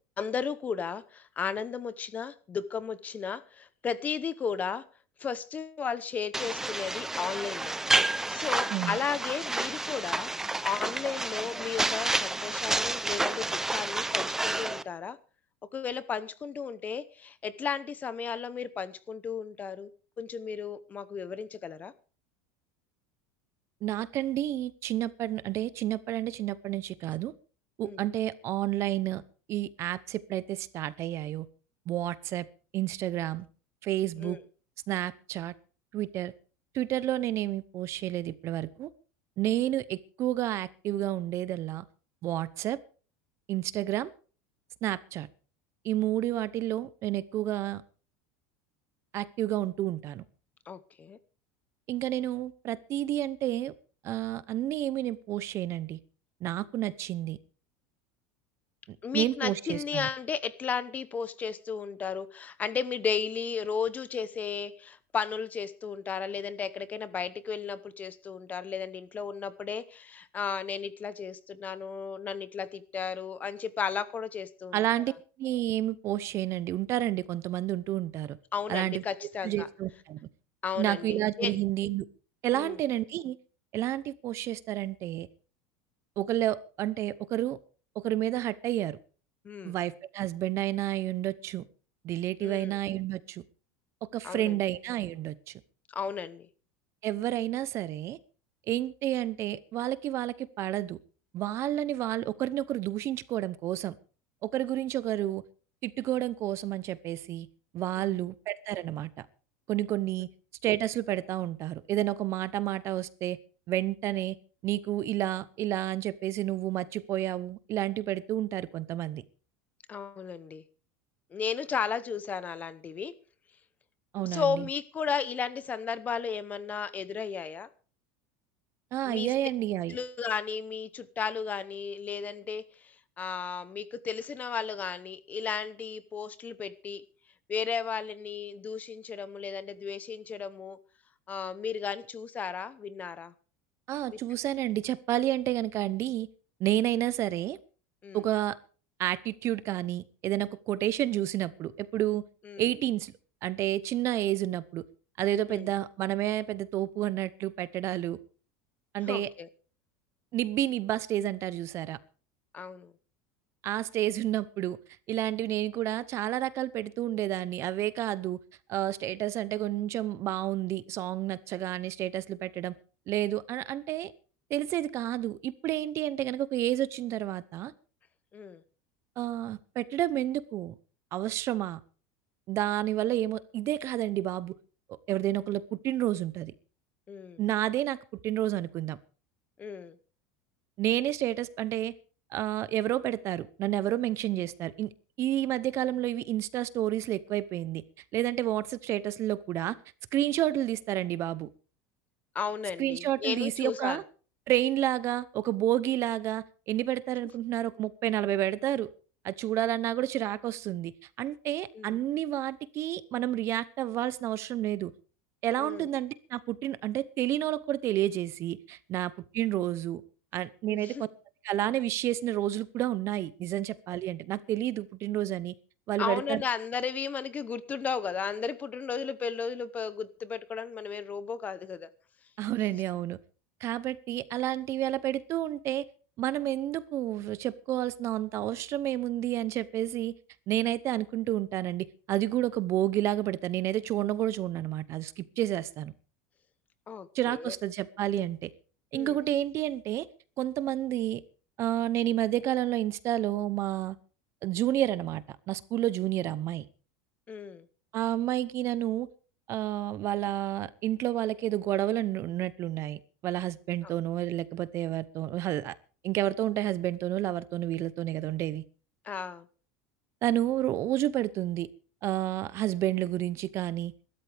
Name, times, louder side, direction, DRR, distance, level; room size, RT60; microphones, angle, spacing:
voice 1, 0.2-4.8 5.2-7.7 8.3-10.3 10.6-15.2 15.7-19.9 20.2-21.9 27.8-28.1 34.2-34.4 50.7-51.2 59.0-74.9 78.5-79.7 80.6-81.5 82.5-82.8 89.4-89.7 92.4-92.8 94.2-94.6 95.9-96.5 108.0-108.1 119.9-120.6 121.3-123.1 124.2-127.7 129.1-129.3 129.9-137.0 137.5-140.8 141.3-143.3 144.1-144.2 148.0-148.2 152.4-152.7 155.5-155.7 159.0-159.5 162.5-162.9 178.3-178.6 187.1-187.4 189.6-190.0 202.3-204.0 211.7-212.0 215.6-215.9 220.7-221.0 226.0-231.9 246.9-247.5 248.9-249.2 257.3-257.7 263.8-263.9 269.0-269.5, left 6 dB, 20° left, 15 dB, 0.9 m, -34 dB
sound 1, 6.3-14.8, right 2 dB, 5° right, 0.6 m, -30 dB
voice 2, 23.8-27.3 27.8-29.2 29.5-31.5 31.9-32.4 32.7-33.5 33.8-34.4 34.9-35.5 35.9-36.3 36.7-38.9 39.4-41.8 42.2-42.8 43.5-44.1 44.8-45.3 45.8-47.8 49.1-50.2 51.9-53.7 54.0-56.0 56.4-57.4 59.1-60.1 74.7-75.1 75.4-78.4 78.7-79.0 79.4-80.2 80.8-82.0 82.4-83.4 83.7-85.3 86.2-87.6 88.0-89.0 89.6-91.6 92.0-93.4 94.1-95.5 97.0-98.2 98.7-101.0 101.3-104.0 104.4-105.4 105.8-107.5 107.7-109.1 109.7-110.3 110.6-113.4 113.7-114.4 114.6-119.2 124.1-124.7 128.9-130.0 143.9-146.3 146.6-147.6 148.1-148.6 149.0-152.2 152.6-153.1 153.4-154.8 155.2-158.2 158.9-159.3 160.3-162.0 163.6-164.8 165.1-168.4 168.7-172.7 173.1-174.1 174.5-177.7 179.2-180.7 181.1-181.8 182.5-184.5 185.1-186.5 187.4-188.0 188.2-189.0 190.8-191.9 192.3-194.9 195.2-197.8 198.1-199.8 200.1-201.5 202.8-204.0 204.5-208.9 209.2-210.9 211.2-214.9 215.4-220.0 220.3-221.0 221.4-225.5 225.9-226.4 232.4-233.2 233.6-235.8 236.2-240.1 240.5-245.9 247.1-248.5 248.9-250.1 250.4-251.2 251.6-254.0 254.4-256.7 257.9-259.1 259.5-265.7 266.0-268.6 270.2-271.7 272.0-273.9, right 13 dB, 35° right, 16 dB, 0.8 m, -30 dB
22.5 x 13.0 x 3.4 m, 0.38 s
supercardioid pair, 165°, 8 cm